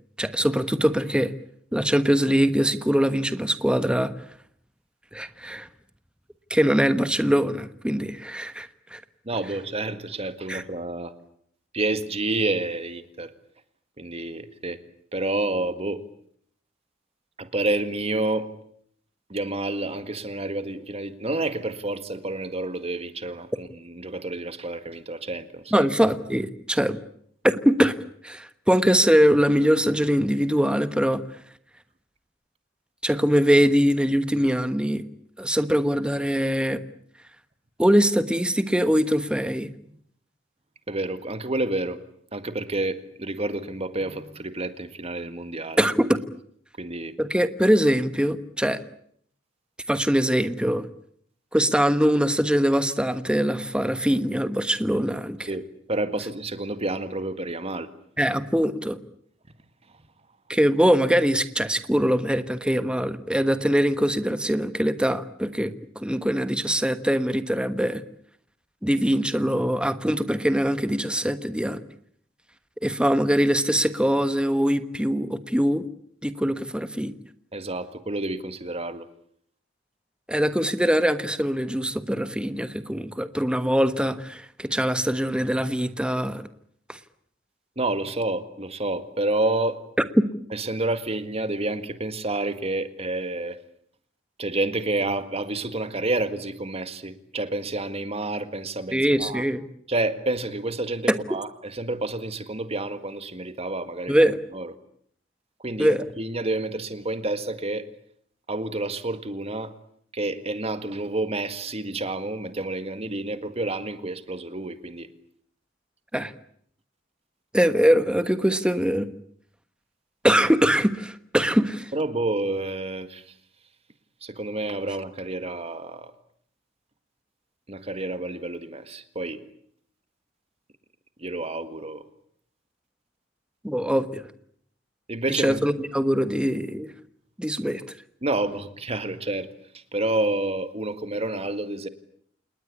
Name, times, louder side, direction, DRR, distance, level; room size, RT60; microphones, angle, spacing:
voice 1, 0.2-1.3 1.7-4.1 5.1-5.7 6.5-9.0 10.5-10.6 25.7-27.0 27.4-28.0 28.2-31.2 33.0-35.0 35.4-36.8 37.8-39.7 45.8-46.2 47.2-48.8 49.9-50.9 51.5-55.5 58.2-59.0 60.5-68.0 68.8-71.8 72.8-75.8 76.2-77.1 80.3-86.4 86.9-87.0 98.9-99.6 101.1-101.2 104.1-104.4 105.8-106.0 116.1-116.3 117.5-119.1 120.2-121.9 133.6-134.2 135.4-136.9 137.4-137.8, equal, 5° right, 12 dB, 1.2 m, -22 dB
voice 2, 9.3-11.1 11.7-13.3 14.0-14.8 15.1-16.0 17.4-18.5 19.3-25.9 39.9-40.0 40.9-42.0 42.3-45.8 46.8-47.2 55.5-57.9 77.5-79.1 87.8-89.8 90.5-93.6 94.4-99.4 99.9-104.2 104.5-104.7 105.6-107.9 108.5-109.7 110.1-115.1 121.9-123.3 124.2-126.1 127.7-129.4 131.2-132.0 135.1-135.6 138.2-139.5 139.7-141.9, right 2 dB, 30° right, 11 dB, 1.9 m, -29 dB
28.5 x 20.0 x 8.5 m, 0.66 s
head